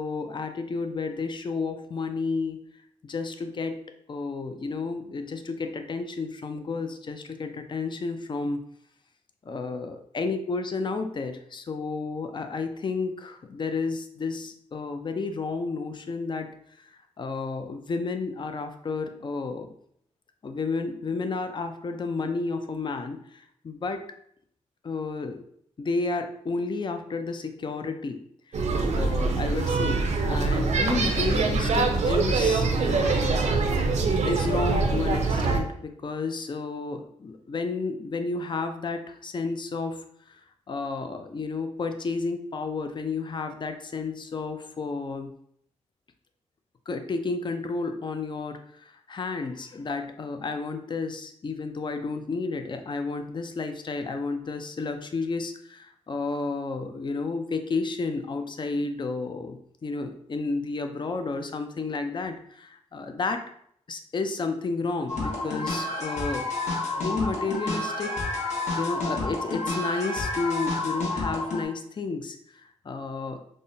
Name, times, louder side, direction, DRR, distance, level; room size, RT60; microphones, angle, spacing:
voice 1, 0.0-2.6 3.0-3.8 4.1-8.6 9.4-16.5 16.9-19.7 20.4-24.1 24.8-25.4 25.8-28.2 28.5-28.7 28.9-33.4 34.2-40.4 40.7-45.3 46.9-63.4 63.9-66.5 67.0-73.6, left 4 dB, 40° left, 7 dB, 0.5 m, -31 dB
sound 1, 28.5-35.6, right 3 dB, 65° right, 0.6 m, -24 dB
sound 2, 65.1-71.6, left 2 dB, 70° left, 1.2 m, -30 dB
5.4 x 2.1 x 2.7 m, 0.67 s
cardioid pair, 55°, 13 cm